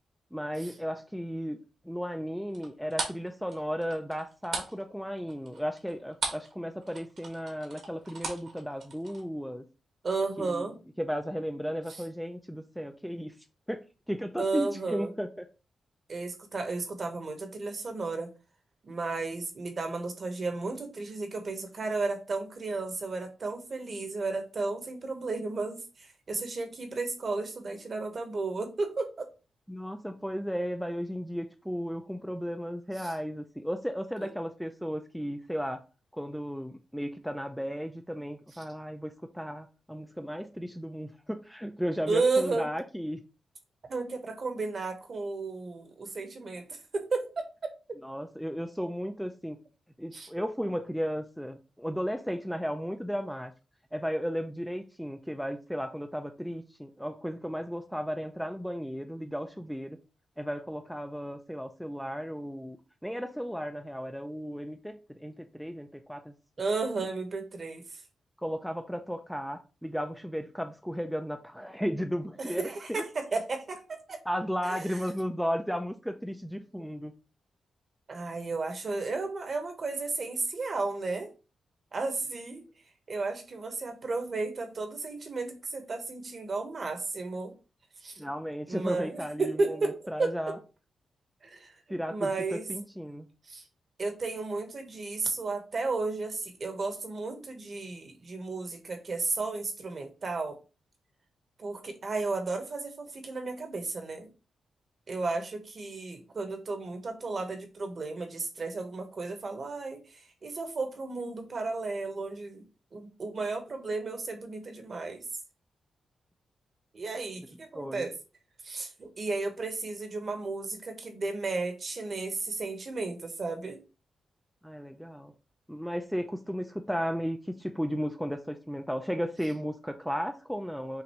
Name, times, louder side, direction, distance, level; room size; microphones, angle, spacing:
voice 1, 0.3-1.6 1.8-9.6 10.4-10.6 11.0-13.3 13.7-13.8 14.1-15.3 29.7-35.8 36.2-43.2 48.0-49.6 50.0-53.5 53.9-60.0 60.4-62.8 63.0-66.3 68.4-73.0 74.3-77.1 88.2-90.6 91.9-93.3 117.7-118.1 124.6-125.3 125.7-131.0, equal, ahead, 0.4 m, -34 dB
sound 1, 2.5-6.6 6.8-9.2, right 3 dB, 65° right, 1.6 m, -37 dB
voice 2, 10.0-10.8 11.9-12.0 14.4-15.1 16.1-18.3 18.8-29.3 34.2-34.3 38.6-38.7 42.1-42.7 43.9-47.7 50.1-50.3 66.6-68.0 72.4-74.2 74.6-74.8 78.1-81.3 81.9-82.6 83.1-87.5 88.0-88.2 88.7-90.5 91.4-92.7 93.5-93.6 94.0-100.6 101.6-104.3 105.1-112.6 112.9-115.2 116.9-118.1 118.6-123.8, right 3 dB, 45° right, 1.1 m, -33 dB
5.8 x 2.6 x 3.0 m
cardioid pair, 110°, 0 cm